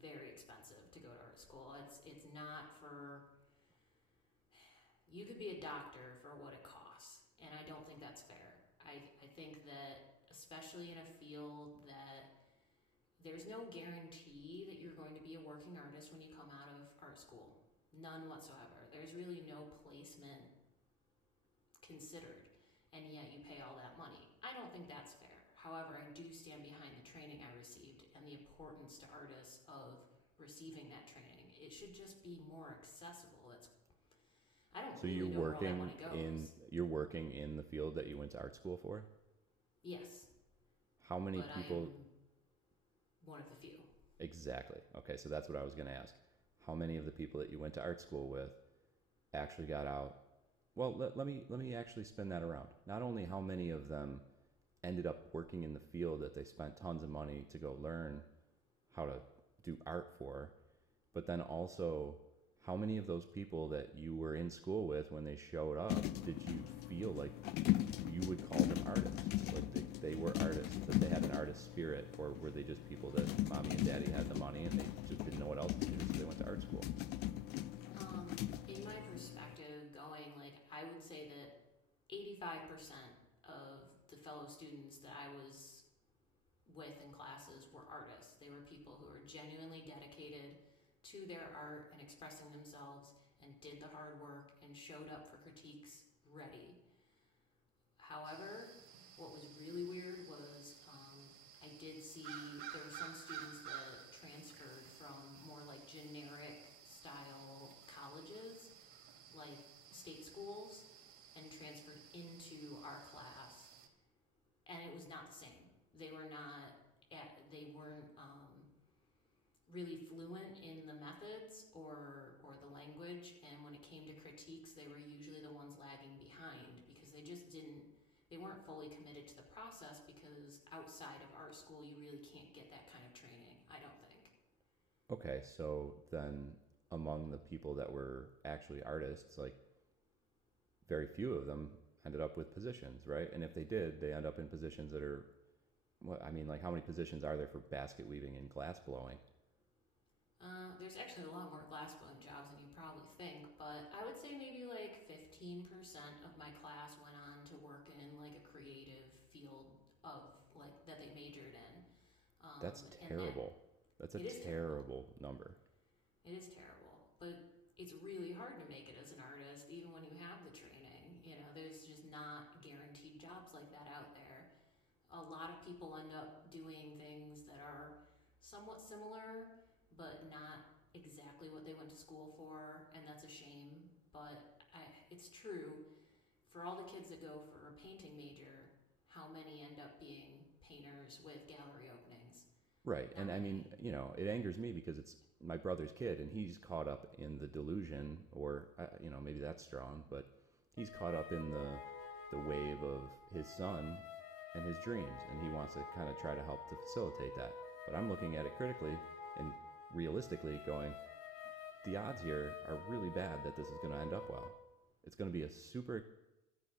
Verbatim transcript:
very expensive to go to art school. It's it's not for, you could be a doctor for what it costs, and I don't think that's fair. I, I think that, especially in a field that there's no guarantee that you're going to be a working artist when you come out of art school. None whatsoever. There's really no placement considered, and yet you pay all that money. I don't think that's fair. However, I do stand behind the training I received and the importance to artists of receiving that training. It should just be more accessible. It's I don't so really you're know working where that money goes. in you're working in the field that you went to art school for? Yes. How many but people? I'm one of the few. Exactly. Okay, so that's what I was going to ask. How many of the people that you went to art school with actually got out? Well, let, let me let me actually spin that around. Not only how many of them ended up working in the field that they spent tons of money to go learn how to do art for, but then also how many of those people that you were in school with when they showed up, did you feel like you would call them artists? Like they, they were artists, that they had an artist spirit, or were they just people that mommy and daddy had the money and they just didn't know what else to do, so they went to art school? Um, in my perspective, going, like, I would say that eighty-five percent of the fellow students that I was with in classes were artists. They were people who were genuinely dedicated to their art and expressing themselves and did the hard work and showed up for critiques ready. However, what was really weird was um, I did see there were some students that transferred from more like generic style colleges, like state schools, and transferred into our class, and it was not the same. They were not, at, they weren't um, really fluent in the methods or or the language, and when it came to critiques, they were usually the ones lagging behind because they just didn't, they weren't fully committed to the process, because outside of art school, you really can't get that kind of training, I don't think. Okay, so then among the people that were actually artists, like, very few of them ended up with positions, right? And if they did, they end up in positions that are, what I mean, like, how many positions are there for basket weaving and glass blowing? Uh, there's actually a lot more glass blowing jobs than you probably think, but I would say maybe like fifteen percent of my class went on to work in like a creative field of like that they majored in. Um, That's terrible. That, That's a terrible, terrible number. It is terrible, but it's really hard to make it as an artist, even when you have the training. You know, there's just not guaranteed jobs like that out there. A lot of people end up doing things that are somewhat similar, but not exactly what they went to school for, and that's a shame. But I, it's true, for all the kids that go for a painting major, how many end up being painters with gallery openings? Right, and I mean, you know, it angers me because it's my brother's kid, and he's caught up in the delusion, or, uh, you know, maybe that's strong, but he's caught up in the the wave of his son and his dreams, and he wants to kind of try to help to facilitate that. But I'm looking at it critically and realistically going, the odds here are really bad that this is going to end up well. It's going to be a super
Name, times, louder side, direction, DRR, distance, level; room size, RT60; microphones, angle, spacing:
voice 1, 0.0-3.2 4.5-10.0 10.3-12.3 13.2-17.5 17.9-20.5 21.8-30.0 30.4-33.6 34.5-36.5 39.8-40.3 41.3-42.1 43.2-43.8 77.9-81.5 82.1-83.1 83.4-85.8 86.7-90.5 91.0-96.7 98.0-98.7 99.2-101.3 101.6-108.7 109.3-109.6 109.9-110.8 111.3-113.7 114.7-115.7 115.9-116.7 117.1-118.6 119.7-127.8 128.3-134.2 150.4-159.7 160.0-162.1 162.4-163.4 164.2-164.8 166.2-167.4 167.8-174.4 175.1-177.9 178.4-179.5 179.9-180.6 180.9-183.9 184.1-184.4 184.7-185.8 186.5-188.7 189.1-192.4 193.1-193.7, left 2 dB, 25° left, 3 dB, 5.0 m, -52 dB
voice 2, 35.0-39.1 41.0-41.9 44.2-46.1 46.6-48.5 49.3-50.1 50.8-54.2 54.8-58.3 58.9-59.2 59.6-60.5 61.1-62.2 62.6-67.3 68.0-76.9 135.1-136.6 136.9-139.5 140.9-145.3 146.0-149.2 162.6-163.6 164.0-165.6 192.8-195.2 195.4-200.3 200.8-201.8 202.3-204.0 204.5-207.5 207.9-209.0 209.4-209.6 209.9-211.0 211.8-214.5 215.0-216.0, right 5 dB, 15° right, 8 dB, 0.7 m, -43 dB
sound 1, 65.9-79.6, left 15 dB, 55° left, 0.8 m, -39 dB
sound 2, 98.2-113.9, right 9 dB, 55° right, 4.3 m, -55 dB
sound 3, 200.8-214.5, left 5 dB, 75° left, 2.7 m, -49 dB
14.0 x 11.0 x 8.5 m, 0.95 s
supercardioid pair, 130°, 19 cm